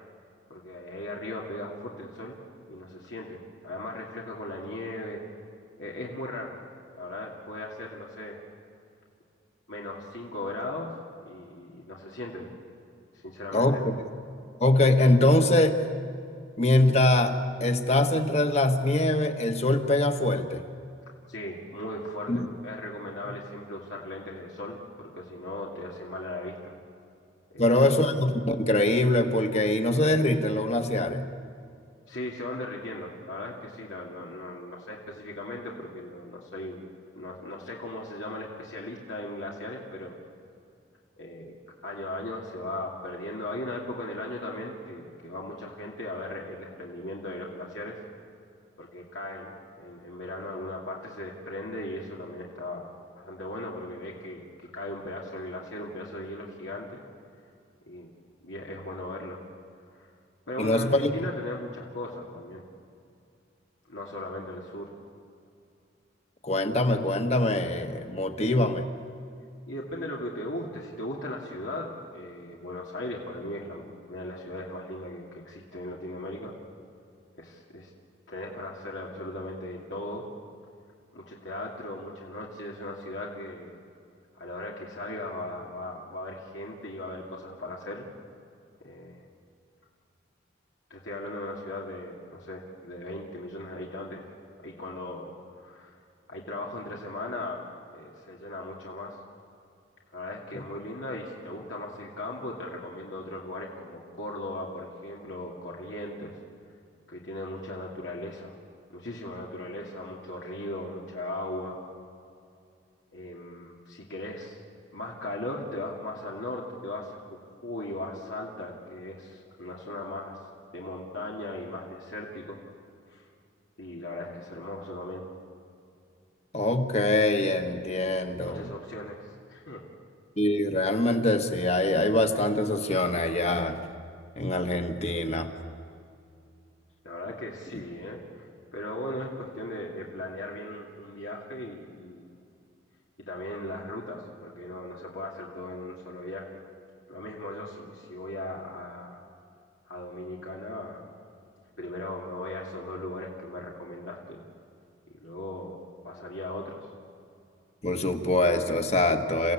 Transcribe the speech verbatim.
porque ahí arriba pega fuerte el sol y no se siente. Además refleja con la nieve, eh, es muy raro. La verdad puede hacer, no sé, menos cinco grados y no se siente, sinceramente. Okay. ok, entonces, mientras estás entre las nieves, el sol pega fuerte. Sí, muy fuerte. Mm. Es recomendable siempre usar lentes de sol, porque si no te hace mal a la vista. Pero eso es increíble, porque ahí no se derriten los glaciares. Sí, se van derritiendo. La verdad es que sí, no, no, no sé específicamente porque no, no soy, no, no sé cómo se llama el especialista en glaciares, pero eh, año a año se va perdiendo. Hay una época en el año también que, que va mucha gente a ver el desprendimiento de los glaciares, porque caen en, en verano alguna parte se desprende y eso también está bastante bueno porque ves que, que cae un pedazo del glaciar, un pedazo de hielo gigante y, y es, es bueno verlo. Pero bueno, en Argentina tenemos muchas cosas también, no solamente el sur. Cuéntame, cuéntame, motívame. Y depende de lo que te guste. Si te gusta la ciudad, eh, Buenos Aires para mí es la, una de las ciudades más lindas que, que existe en Latinoamérica. Es, es, tenés para hacer absolutamente todo, mucho teatro, muchas noches. Es una ciudad que a la hora que salga va, va, va a haber gente y va a haber cosas para hacer. Te estoy hablando de una ciudad de, no sé, de veinte millones de habitantes y cuando hay trabajo entre semana eh, se llena mucho más. La verdad es que es muy linda y si te gusta más el campo te recomiendo otros lugares como Córdoba, por ejemplo, Corrientes, que tienen mucha naturaleza, muchísima naturaleza, mucho río, mucha agua. Eh, si querés más calor te vas más al norte, te vas a Jujuy o a Salta, que es una zona más de montaña y más desértico y la verdad es que es hermoso también. Ok, entiendo. Muchas opciones. Y realmente sí, hay, hay bastantes opciones allá en Argentina. La verdad que sí, ¿eh? Pero bueno, es cuestión de, de planear bien un viaje y, y también las rutas, porque no, no se puede hacer todo en un solo viaje. Lo mismo yo si, si voy a, a, a Dominicana, primero me voy a esos dos lugares que me recomendaste y luego pasaría a otros. Por supuesto, exacto.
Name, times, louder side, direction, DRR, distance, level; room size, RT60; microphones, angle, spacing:
voice 1, 0.5-2.4 2.7-5.2 5.8-6.6 6.9-8.4 9.7-10.9 11.2-12.5 13.1-13.8 21.3-26.7 27.5-27.9 32.1-36.9 37.1-40.1 41.2-41.5 41.8-48.0 48.8-52.9 53.1-54.5 54.7-57.0 57.9-58.1 58.4-59.4 59.9-60.1 60.5-62.6 63.9-64.9 69.7-76.5 77.3-77.9 78.3-80.2 81.1-83.8 84.3-88.1 88.8-89.2 90.9-94.3 94.6-95.3 95.6-96.0 96.3-97.6 97.9-99.2 100.1-106.3 107.1-108.5 108.9-111.8 113.1-114.6 114.9-120.4 120.7-122.6 123.1-123.2 123.8-125.3 128.4-129.8 137.0-142.2 143.3-146.6 147.1-149.2 149.9-151.0 151.8-154.4 155.2-156.9, left 1 dB, 85° left, -3 dB, 2.4 m, -38 dB
voice 2, 13.5-13.9 14.6-15.8 16.6-20.6 22.3-22.4 27.6-31.3 60.6-61.1 66.4-68.8 126.5-128.6 130.4-133.8 134.4-135.5 157.8-159.5, left 1 dB, 35° left, 7 dB, 1.4 m, -23 dB
30.0 x 16.0 x 8.5 m, 2.5 s
head